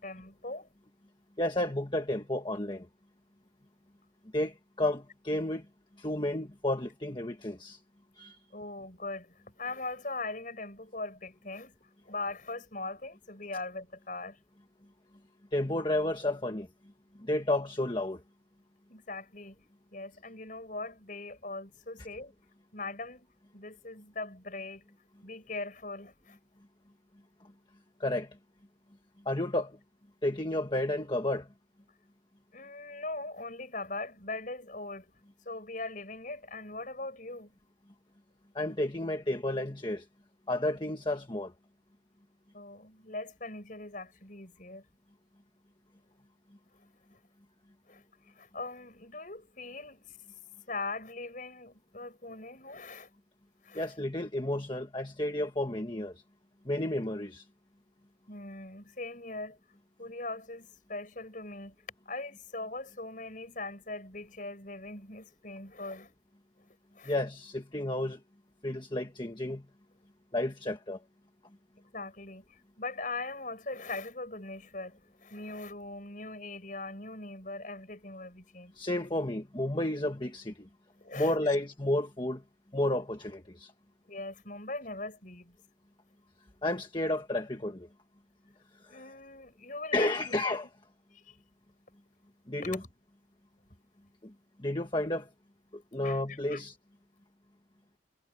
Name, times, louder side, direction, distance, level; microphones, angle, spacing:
voice 1, 0.0-0.7 8.5-11.7 12.0-14.4 18.9-19.6 19.9-22.3 22.7-23.3 23.5-24.8 25.2-26.4 32.5-35.1 35.4-37.5 42.5-44.8 47.1-47.2 47.9-50.2 50.7-53.1 53.6-53.9 58.3-59.6 60.0-61.8 62.0-66.1 66.6-66.7 66.9-67.1 71.9-78.7 81.0-81.6 84.1-85.6 88.9-90.3 91.1-91.4 92.6-92.9 96.0-96.6, left 2 dB, 45° left, 6.8 m, -41 dB
voice 2, 1.4-2.9 4.3-5.6 6.0-7.8 8.2-8.4 15.5-16.7 17.2-18.2 28.0-28.3 29.2-29.8 30.2-31.5 38.5-40.0 40.5-41.5 53.7-56.2 56.6-57.4 67.0-68.2 68.6-69.6 70.3-71.0 78.7-80.7 81.1-82.4 82.7-83.7 86.6-87.9 88.8-89.0 89.9-90.7 92.5-92.8 94.2-94.3 94.6-95.3 95.7-96.7, left 1 dB, 25° left, 1.5 m, -31 dB
head